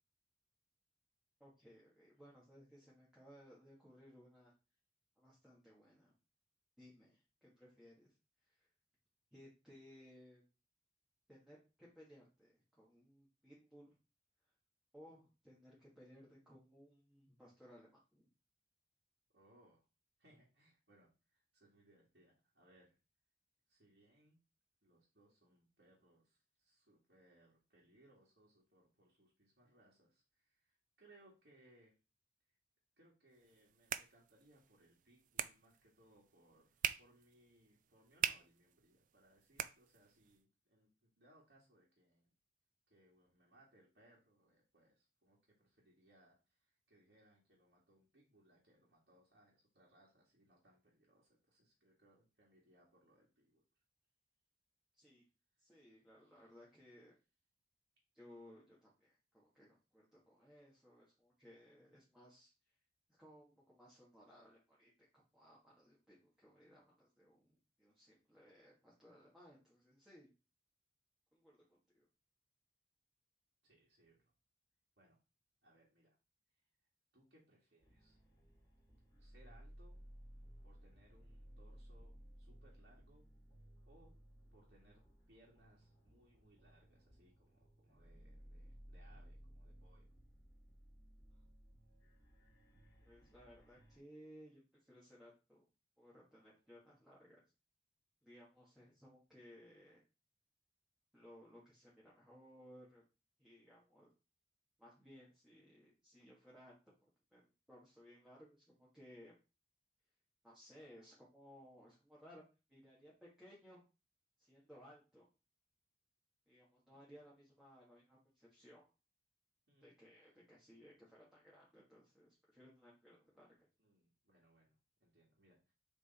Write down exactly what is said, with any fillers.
Ok, ok. Bueno, sabes que se me acaba de ocurrir una bastante buena. Dime, ¿qué prefieres? ¿Que te tener que pelearte con un pitbull o tener que pelearte con un pastor alemán? Oh, bueno, eso es muy divertida. A ver, si bien los dos son perros súper peligrosos por, por sus mismas razas, creo que creo que me decantaría por el Pitbull más que todo por, por mi, por mi honor y mi hombría. Para decir, o sea, si en dado caso de que, que bueno, me mate el perro, eh, pues supongo que preferiría que dijeran que lo mató un Pitbull a que lo mató, ¿sabes? Otra raza así no tan peligrosa. Entonces yo creo que me iría por lo del Pitbull. Sí, sí, la, la verdad que yo, yo también como que concuerdo con eso, es como que es más, es como un poco más honorable morirte como a manos de un pitbull que morir a manos de un, de un simple pastor alemán, entonces sí, concuerdo contigo. Sí, sí, bro. Bueno, a ver, mira, ¿tú qué prefieres? ¿Ser alto por tener un torso súper largo o por tener piernas muy, muy largas, así como, como de, de, de ave, como de pollo? Pues la verdad que yo prefiero ser alto por tener piernas largas, digamos, es como que lo, lo que se mira mejor y digamos, más bien si, si yo fuera alto por tener un torso bien largo, es como que no sé, es como, es como raro, me miraría pequeño siendo alto, digamos, no haría la misma, la misma percepción de Mm, que, de que sí, de que fuera tan grande, entonces prefiero tener piernas largas. mm, bueno, bueno, entiendo. Mira,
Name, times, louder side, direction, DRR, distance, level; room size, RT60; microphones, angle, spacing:
voice 1, 1.4-4.5 5.2-6.1 6.8-8.1 8.4-8.7 9.3-10.4 11.3-14.0 14.9-18.3 55.0-55.2 55.6-57.1 58.1-62.7 63.1-70.3 71.3-72.1 91.3-91.4 93.0-95.6 96.0-97.4 98.2-100.0 101.1-103.0 103.4-104.1 104.8-109.3 110.4-112.4 112.7-113.8 114.4-115.3 116.5-118.9 119.8-123.7, equal, 5° right, -6 dB, 1.7 m, -61 dB
voice 2, 19.3-19.9 20.2-23.0 23.7-24.4 24.8-31.9 32.5-32.6 33.0-42.3 42.9-53.6 55.7-56.5 73.6-74.3 75.0-75.2 75.6-76.2 76.5-76.7 77.1-78.2 79.2-80.0 80.6-83.2 83.9-84.2 84.5-85.0 85.3-90.1 119.7-120.4 123.8-125.7, right 1 dB, 70° right, -5 dB, 2.1 m, -69 dB
sound 1, 33.4-40.4, right 10 dB, 45° right, 0.4 m, -45 dB
sound 2, 77.8-94.0, equal, 20° left, 2.5 m, -60 dB
7.4 x 3.7 x 4.2 m, 0.31 s
head